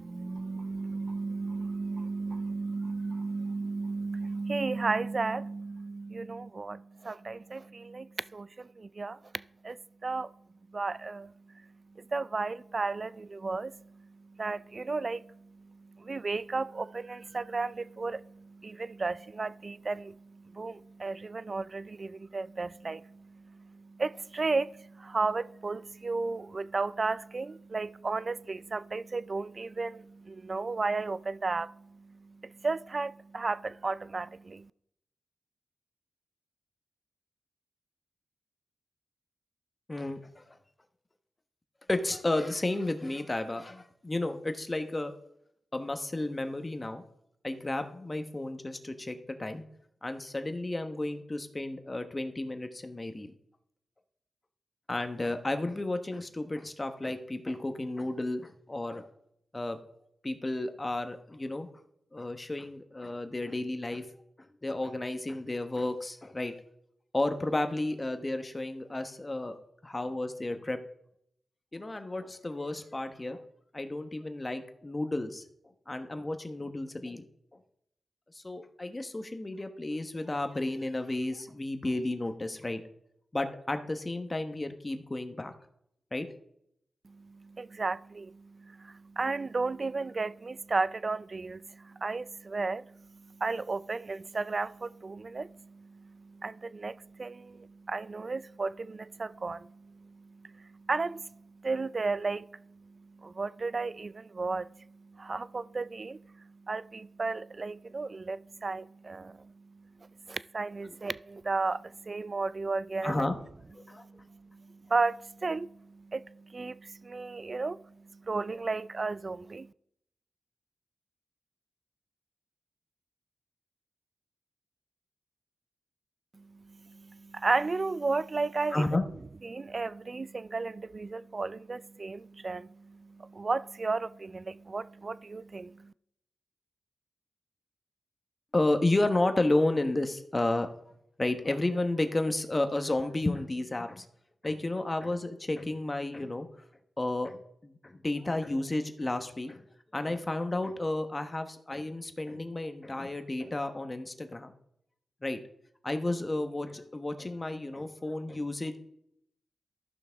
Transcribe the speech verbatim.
Hey, hi Zad. You know what? Sometimes I feel like social media is the wi- uh, is the wild parallel universe that you know, like we wake up, open Instagram before even brushing our teeth, and boom, everyone already living their best life. It's strange how it pulls you without asking. Like, honestly, sometimes I don't even know why I opened the app. It's just had happened automatically. Mm, it's uh, the same with me, Taiba. You know, it's like a, a muscle memory now. I grab my phone just to check the time, and suddenly I'm going to spend uh, twenty minutes in my reel. And uh, I would be watching stupid stuff like people cooking noodle or uh, people are, you know, uh, showing uh, their daily life. They're organizing their works, right? Or probably uh, they are showing us uh, how was their trip. You know, and what's the worst part here? I don't even like noodles, and I'm watching noodles reel. So I guess social media plays with our brain in a ways we barely notice, right? But at the same time we are keep going back, right? Exactly. And don't even get me started on reels. I swear, I'll open Instagram for two minutes and the next thing I know is forty minutes are gone. And I'm still there, like, what did I even watch? Half of the reel are people, like, you know, lip sign, uh, sign saying the same audio again and again, Uh-huh. but still, it keeps me, you know, scrolling like a zombie. And you know what? Like, I've even Uh-huh. seen every single individual following the same trend. What's your opinion? Like, what what do you think? Uh, you are not alone in this, uh, right? Everyone becomes a, a zombie on these apps. Like, you know, I was checking my, you know, uh, data usage last week, and I found out uh, I have I am spending my entire data on Instagram, right? I was uh, watch, watching my, you know, phone usage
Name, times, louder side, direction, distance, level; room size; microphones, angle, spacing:
voice 1, 0.0-10.3 10.7-34.7 87.0-113.3 113.8-119.7 126.3-128.9 129.4-135.9, right 3 dB, 50° right, 0.3 m, -34 dB
voice 2, 39.9-40.5 41.9-45.1 45.7-47.0 47.4-49.6 50.0-53.3 54.9-59.1 59.5-59.8 60.2-61.7 62.1-64.0 64.4-66.5 67.1-69.6 69.8-70.8 71.7-73.4 73.7-75.4 75.9-77.2 77.5-77.6 78.3-82.8 83.3-85.5 86.1-86.3 110.9-111.0 113.0-113.4 113.7-114.0 128.7-129.0 138.5-140.7 141.2-144.0 144.4-146.5 147.0-149.6 149.9-154.5 155.2-155.4 155.8-158.8, left 2 dB, 30° left, 1.1 m, -32 dB
14.0 x 5.9 x 3.5 m
cardioid pair, 50°, 0 cm